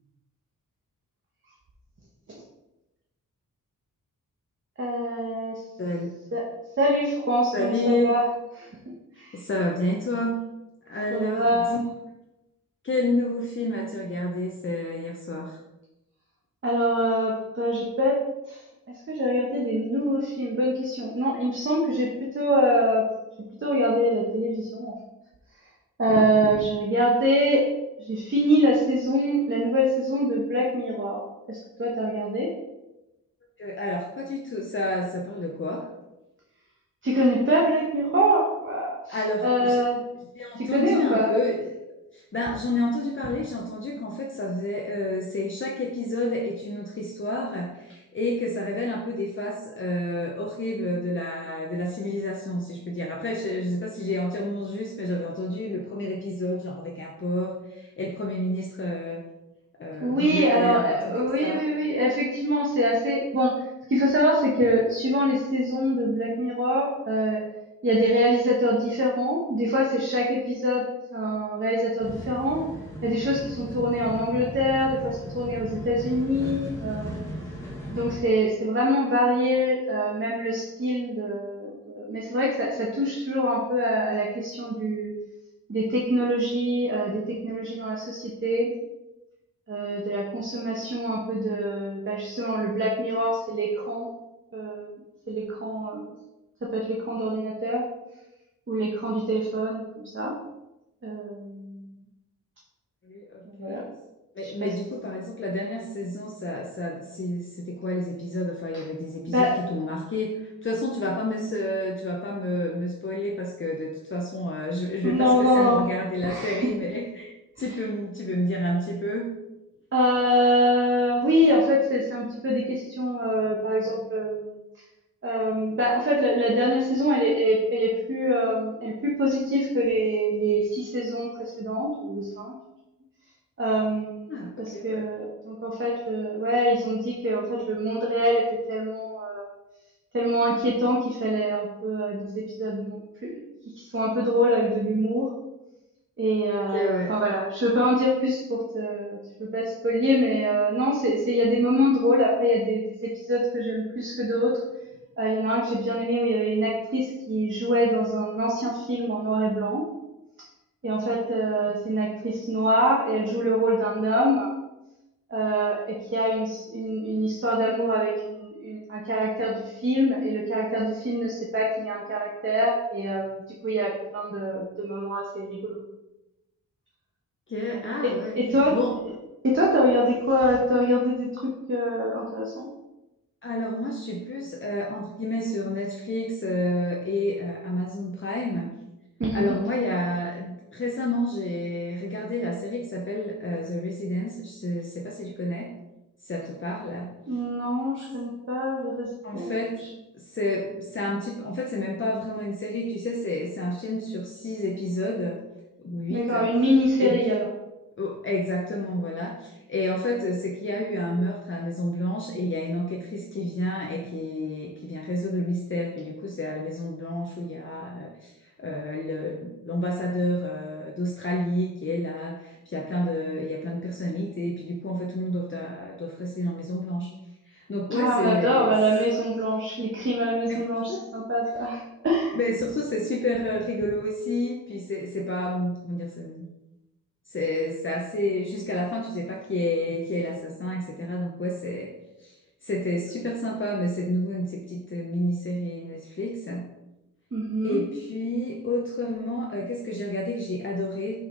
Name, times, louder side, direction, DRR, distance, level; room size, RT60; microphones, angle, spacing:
voice 1, 4.8-5.6 6.3-6.4 6.8-8.2 8.6-9.4 11.1-11.8 16.6-18.2 18.5-22.1 22.3-23.1 23.6-24.9 26.0-27.7 28.0-31.2 31.5-32.5 37.0-40.0 40.6-41.3 60.0-67.4 67.8-72.6 73.0-77.2 77.9-85.1 85.7-88.7 89.7-94.1 94.5-94.9 95.3-96.1 96.7-97.9 98.7-100.4 101.0-101.9 103.5-103.8 104.4-104.7 108.7-108.8 109.3-109.6 115.0-115.8 116.2-116.7 119.9-124.6 125.2-132.5 133.6-139.5 140.1-143.4 143.7-145.3 146.2-154.6 155.2-159.9 160.8-164.5 165.3-175.8 178.3-178.8 179.4-182.7 189.2-189.5 197.3-199.5 199.8-199.9 206.1-207.5 227.9-232.4 247.3-247.8, equal, 35° right, -3 dB, 1.0 m, -25 dB
voice 2, 5.8-6.1 7.5-8.2 9.3-10.4 10.9-11.8 12.8-15.6 33.6-35.9 39.1-39.8 40.4-41.8 42.1-59.2 59.8-61.6 103.0-103.9 104.4-119.3 134.3-135.1 146.7-147.2 177.5-178.4 178.7-179.0 183.4-188.7 189.3-195.7 196.2-197.1 199.2-199.9 200.2-205.4 205.8-206.5 207.0-207.2 208.0-227.1 227.5-228.7 230.5-231.0 232.4-236.5 237.3-241.9 242.2-242.4 242.6-246.7 247.6-251.2, left 1 dB, 35° left, 0 dB, 0.7 m, -29 dB
sound 1, 72.0-78.2, equal, 10° left, 1.4 m, -37 dB
6.1 x 5.5 x 3.8 m, 0.95 s
wide cardioid pair, 165°, 35 cm